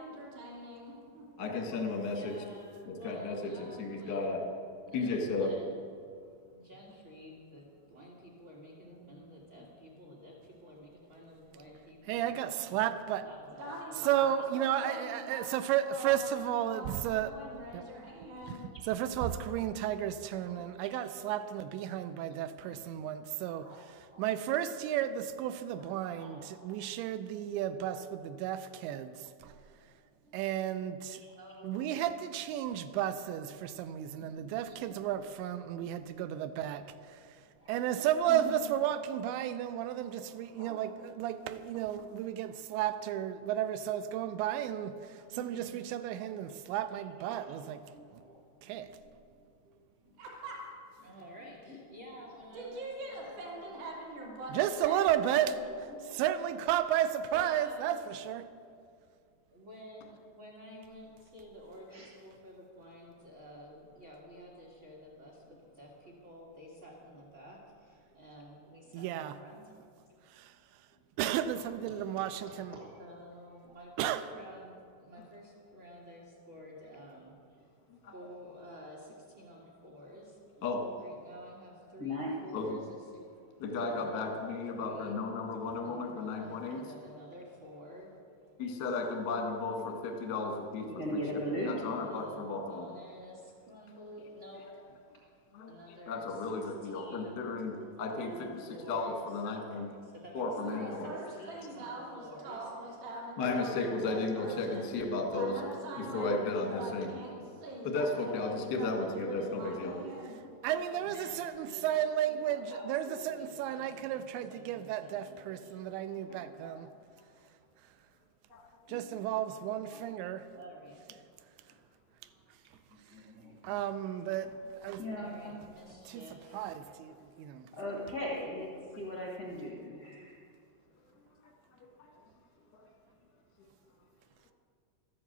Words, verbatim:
entertaining. I can send him a message, this kind of message, and see if he's got a P J set up. Chad Freed, the blind people are making fun of the deaf people, the deaf people are making fun of the blind people. Hey, I got slapped, but so you know, I, I, so for, first of all, it's uh, so first of all, it's Korean Tiger's turn, and I got slapped in the behind by a deaf person once. So my first year at the School for the Blind, we shared the uh, bus with the deaf kids, and we had to change buses for some reason, and the deaf kids were up front, and we had to go to the back. And as several of us were walking by, you know, one of them just, re, you know, like, like, you know, we would get slapped or whatever. So I was going by, and somebody just reached out their hand and slapped my butt. I was like, okay. All right. Yeah. Did you get offended having your butt? Just a little bit. Certainly caught by surprise. That's for sure. When when I went to the Oregon School for the Blind, uh, yeah, we had to share the bus with deaf people. They sat in the back, and we sat yeah. in the front. That's how we did it in Washington. Um, my first round, my first round, I scored um, four, uh, sixteen on fours. Oh. Right now I have three nine. Oh. The guy got back to me about the no number one moment for nine point eight. He said I can buy them both for fifty dollars a piece for free shipping. That's a hundred bucks for both of them. That's a really good deal, considering I paid fifty-six dollars for the nine point four for me. My mistake was I didn't go check and see about those before I bid on this thing. But that's okay, I'll just give that one to you, that's no big deal. I mean, there was a certain sign language, there was a certain sign I could have tried to give that deaf person that I knew back then. Just involves one finger. Um, but I was yeah. too surprised to, you know. Okay, let's see what I can do.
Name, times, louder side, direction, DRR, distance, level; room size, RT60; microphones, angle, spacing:
voice 1, 0.0-1.5 13.6-15.6 15.8-18.6 50.2-50.6 52.5-55.5 56.1-56.2 57.8-57.9 100.6-104.9 105.3-110.4, right 1 dB, 65° right, -3 dB, 4.9 m, -43 dB
voice 2, 1.4-2.4 2.9-4.4 4.9-5.5 78.0-78.1 80.6-80.8 82.5-82.8 83.6-86.8 88.6-90.8 91.1-92.9 95.5-95.8 96.1-99.9 100.3-101.1 103.4-105.6 106.0-107.1 107.8-110.0 116.1-116.8 118.5-118.6 118.9-119.2 132.0-132.1 132.7-132.8, left 3 dB, 60° left, 1 dB, 1.1 m, -34 dB
voice 3, 2.1-4.2 4.9-5.7 6.5-12.3 13.2-14.1 16.7-16.8 22.6-22.8 31.3-31.9 45.3-45.8 51.0-53.7 57.2-58.0 59.5-69.7 73.0-77.6 78.1-80.5 81.0-83.2 83.8-84.1 84.7-85.2 85.5-88.1 91.6-94.8 95.7-99.4 100.0-102.9 110.6-115.8 120.5-121.0 125.2-126.7 130.0-130.1, equal, 45° right, -3 dB, 1.6 m, -51 dB
voice 4, 9.0-9.3 20.4-20.6 23.6-23.8 24.1-24.2 25.8-26.6 27.8-28.0 28.6-28.9 29.4-29.6 34.6-34.8 37.6-38.7 40.5-40.8 47.3-47.4 47.9-48.3 48.7-48.8 51.7-51.8 55.9-56.0 61.9-62.1 71.9-73.0 82.0-82.3 91.0-91.9 123.7-123.8 124.4-124.5 125.0-125.6 127.7-130.4, equal, 85° left, -3 dB, 0.8 m, -40 dB
voice 5, 12.1-13.3 14.1-17.3 17.7-17.8 18.5-18.6 18.9-29.2 30.3-31.2 31.6-37.2 37.7-47.8 48.1-48.2 48.6-48.9 54.5-55.6 56.1-58.5 68.9-69.4 70.3-70.4 71.2-72.8 74.0-74.2 110.6-116.9 118.9-120.4 123.7-124.5 124.7-125.1 126.1-126.2 126.5-127.7, right 11 dB, 85° right, 12 dB, 2.8 m, -33 dB
12.5 x 11.0 x 8.0 m, 2.3 s
omnidirectional pair, 5.1 m